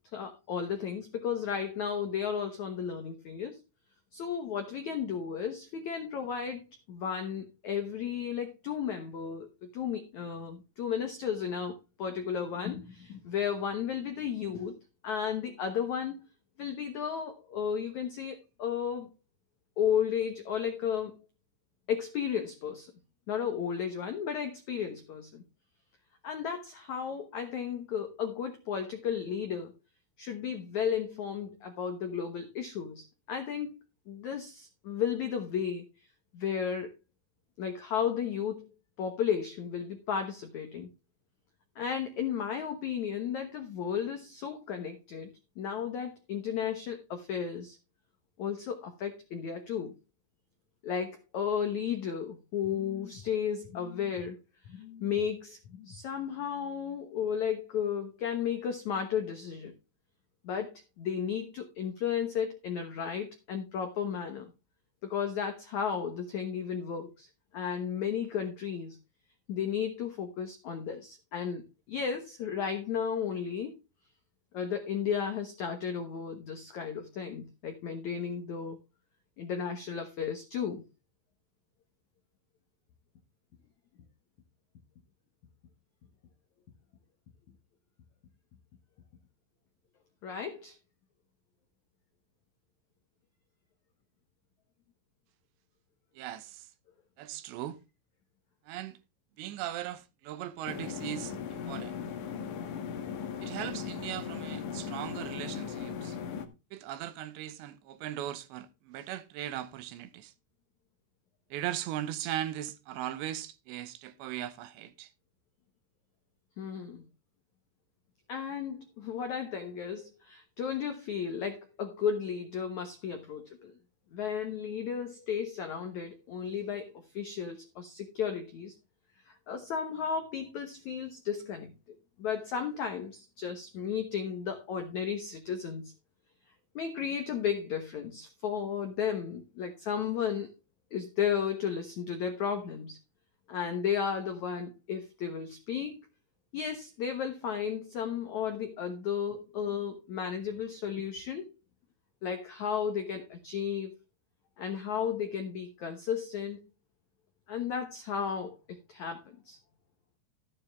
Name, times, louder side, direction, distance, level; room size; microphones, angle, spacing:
voice 1, 0.1-3.6 4.1-14.8 15.0-16.2 16.6-19.1 19.8-21.2 21.9-22.9 23.3-25.4 26.2-29.7 30.2-33.7 34.1-35.9 36.3-36.9 37.6-38.7 39.0-40.9 41.8-45.3 45.6-47.8 48.4-49.9 50.8-54.4 54.7-59.7 60.4-60.7 61.0-64.5 65.0-67.3 67.5-69.0 69.5-73.7 74.5-78.8 79.4-80.8 90.2-90.8 116.6-117.0 118.3-123.7 124.1-128.8 129.3-131.7 132.2-135.9 136.8-140.5 140.9-143.0 143.5-146.0 146.5-151.5 152.2-154.0 154.6-156.6 157.5-159.6, left 7 dB, 80° left, 1.6 m, -34 dB
voice 2, 96.2-96.7 97.2-97.8 98.7-99.0 99.4-102.0 103.4-106.2 106.7-110.3 111.5-115.1, right 12 dB, 80° right, 2.9 m, -38 dB
sound 1, 100.7-106.5, left 7 dB, 65° left, 2.1 m, -38 dB
13.5 x 9.4 x 3.5 m
omnidirectional pair, 5.4 m